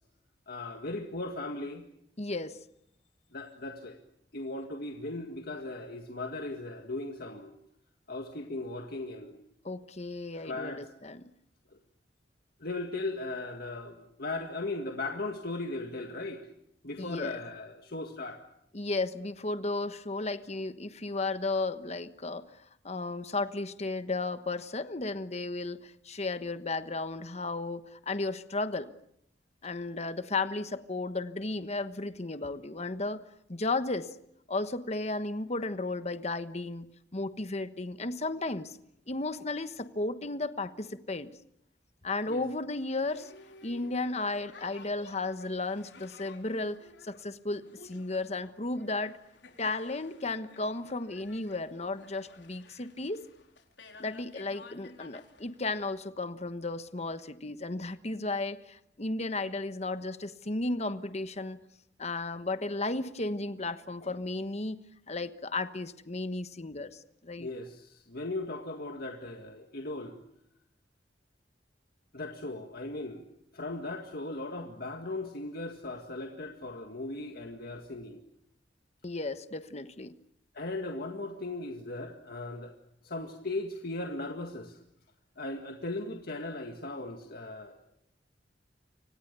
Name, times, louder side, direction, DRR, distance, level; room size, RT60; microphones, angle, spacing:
voice 1, 0.5-1.9 3.3-4.0 4.3-7.5 8.1-9.4 10.4-10.9 12.6-16.5 16.8-18.4 42.3-42.4 67.4-70.2 72.1-73.3 73.5-78.2 80.5-82.7 83.0-84.8 85.4-87.8, left 2 dB, 60° left, 4 dB, 2.0 m, -37 dB
voice 2, 2.2-2.6 9.6-11.2 17.0-17.3 18.7-22.4 22.8-28.9 29.6-33.2 33.5-34.1 34.5-36.9 37.1-38.8 39.1-41.3 42.0-43.3 43.6-46.8 47.0-49.1 49.6-53.2 54.0-61.6 62.0-64.8 65.1-67.5 79.0-80.1, left 2 dB, 40° left, 11 dB, 1.2 m, -34 dB
Boat Water vehicle, 42.8-56.0, left 3 dB, 90° left, 4.2 m, -55 dB
28.5 x 26.0 x 6.9 m, 0.77 s
head